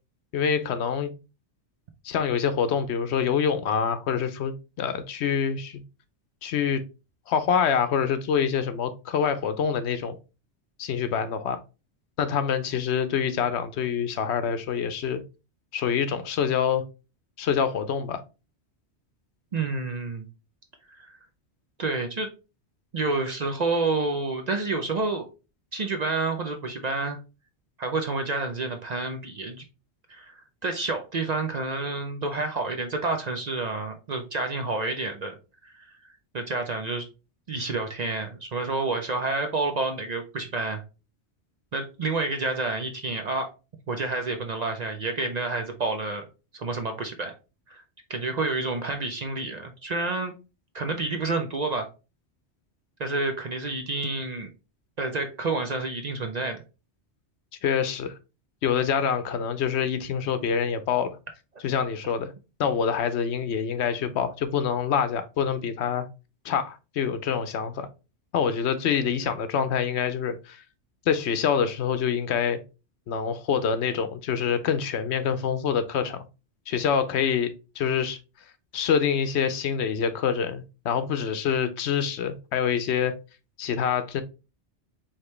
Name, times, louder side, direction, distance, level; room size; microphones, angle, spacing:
voice 1, 0.3-1.1 2.0-5.8 6.4-6.8 7.3-10.2 10.8-11.6 12.2-15.2 15.7-16.8 17.4-18.2 57.6-58.1 58.6-61.2 61.6-62.3 62.6-66.1 66.4-67.9 68.3-70.6 71.1-72.6 73.1-76.3 76.7-77.5 77.8-78.2 78.7-83.1 83.6-84.2, left 7 dB, 75° left, 0.9 m, -26 dB
voice 2, 19.5-20.3 20.9-21.1 21.8-22.3 22.9-25.3 25.7-27.2 27.8-29.6 30.1-35.4 35.6-36.0 36.3-37.0 37.5-40.8 41.7-43.5 43.9-46.3 46.5-47.3 47.7-47.8 48.1-50.3 50.7-51.9 53.0-54.5 55.0-56.6, right 3 dB, 45° right, 0.6 m, -29 dB
4.9 x 2.9 x 3.1 m
omnidirectional pair, 1.2 m